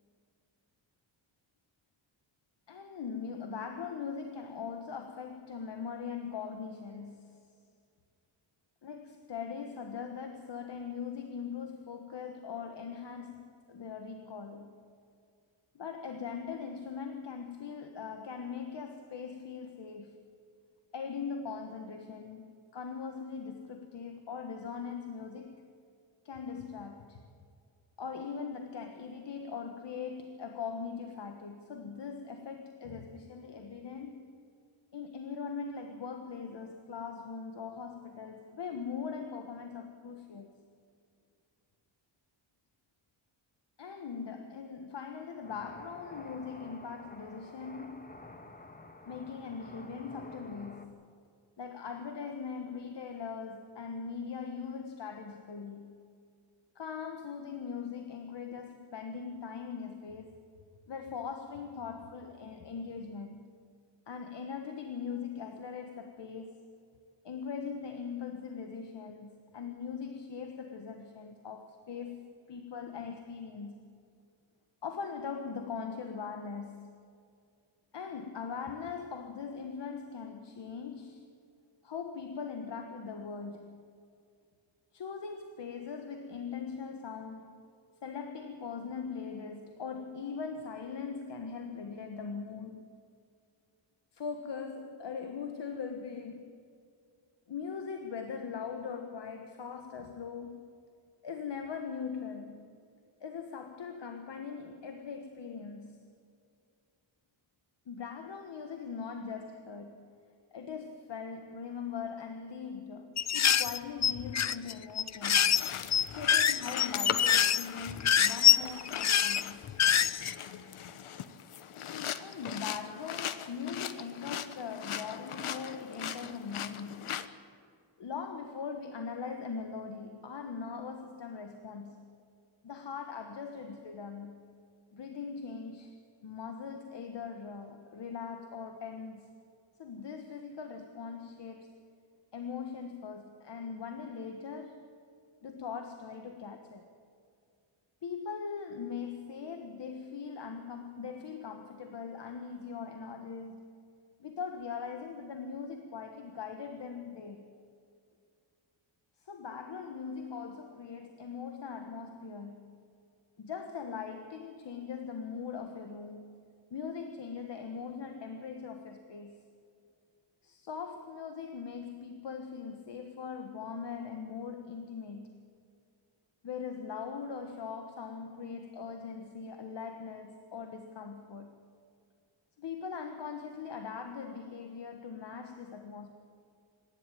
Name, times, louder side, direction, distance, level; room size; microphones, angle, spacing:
voice 1, 2.7-7.4 8.8-14.7 15.7-20.2 20.9-25.6 26.2-27.3 28.0-34.3 34.9-40.5 43.8-48.1 49.0-51.0 51.6-55.9 56.7-60.4 60.9-63.5 64.1-66.7 67.2-73.9 74.8-76.9 77.9-81.3 81.8-83.8 84.9-87.6 88.0-92.9 94.1-96.5 97.5-100.7 101.2-102.7 103.2-106.1 107.9-110.2 110.5-115.6 116.1-119.6 122.2-127.1 128.0-132.2 132.6-134.4 134.9-139.3 139.8-141.8 142.3-144.9 145.4-146.9 148.0-153.7 154.2-157.5 159.2-162.8 163.4-169.4 170.4-175.4 176.4-181.5 182.6-186.1, left 6 dB, 55° left, 1.3 m, -41 dB
sound 1, 45.4-50.9, left 2 dB, 20° left, 1.3 m, -50 dB
sound 2, 113.2-120.3, left 9 dB, 35° left, 0.4 m, -25 dB
sound 3, 115.2-127.3, left 9 dB, 85° left, 1.0 m, -40 dB
26.0 x 11.5 x 9.1 m
wide cardioid pair, 160°, 49 cm